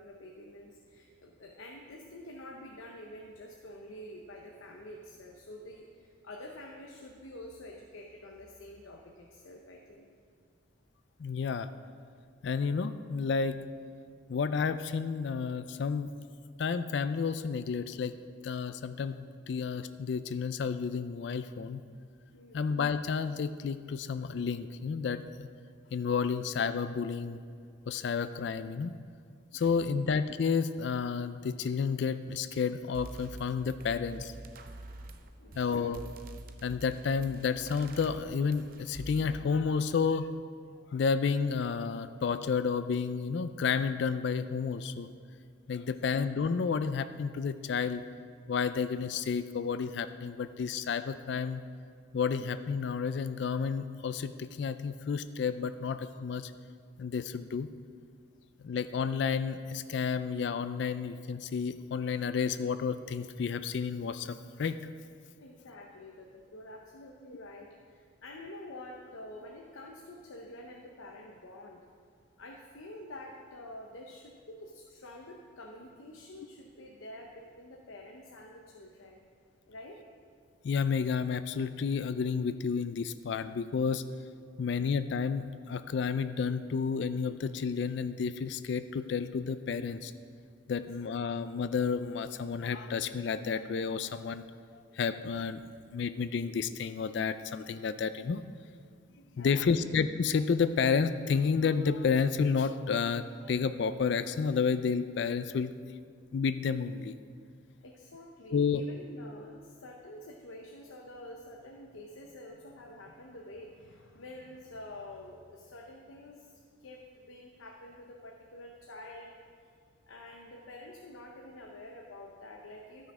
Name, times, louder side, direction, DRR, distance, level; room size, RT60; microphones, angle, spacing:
voice 1, 0.0-10.1 22.3-22.7 29.5-29.8 35.4-36.0 45.7-45.9 65.4-71.9 72.4-79.2 79.7-80.0 84.6-84.7 99.1-99.8 107.8-119.4 120.1-123.1, left 1 dB, 85° left, 0 dB, 0.8 m, -48 dB
voice 2, 11.2-11.7 12.4-13.6 14.3-16.1 16.6-18.1 18.4-19.1 19.5-21.8 22.5-25.5 25.9-27.4 27.9-28.9 29.5-34.3 35.6-36.0 36.6-40.3 40.9-45.1 45.7-48.0 48.5-51.6 52.1-56.5 57.0-57.7 58.6-64.8 80.6-84.0 84.6-90.1 90.7-94.4 94.7-95.6 95.9-98.4 99.4-105.7 106.3-107.1 108.5-108.8, left 5 dB, 60° left, 12 dB, 0.3 m, -31 dB
sound 1, 32.5-32.6 32.9-39.4, right 2 dB, 45° right, 0.5 m, -47 dB
12.5 x 6.4 x 4.8 m, 2.2 s
head